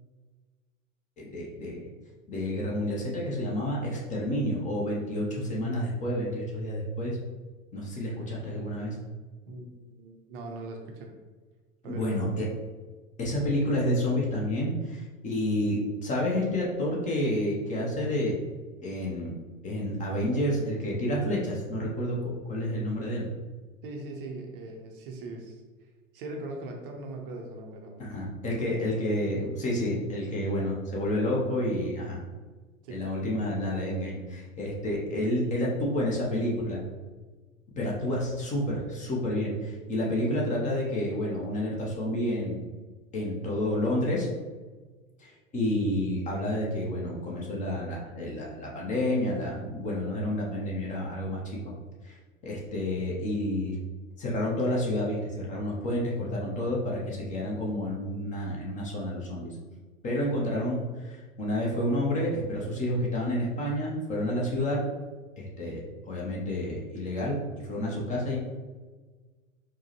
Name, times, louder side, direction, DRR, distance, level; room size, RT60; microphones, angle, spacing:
voice 1, 1.2-1.8 2.3-7.2 7.7-9.0 11.8-12.5 13.2-18.3 18.8-19.3 19.6-22.2 22.5-23.3 28.0-32.2 32.9-36.8 37.8-42.6 43.1-44.3 45.2-51.4 51.6-51.7 52.0-52.2 52.4-53.8 54.2-59.5 60.0-64.8 65.4-67.4 67.6-68.4, left 1 dB, 20° left, -3 dB, 0.6 m, -29 dB
voice 2, 9.5-11.1 11.8-12.5 23.8-25.6 26.1-28.0 32.8-33.0, right 2 dB, 45° right, 1 dB, 0.6 m, -40 dB
4.5 x 2.1 x 2.8 m, 1.3 s
figure-of-eight pair, 90°, 40 cm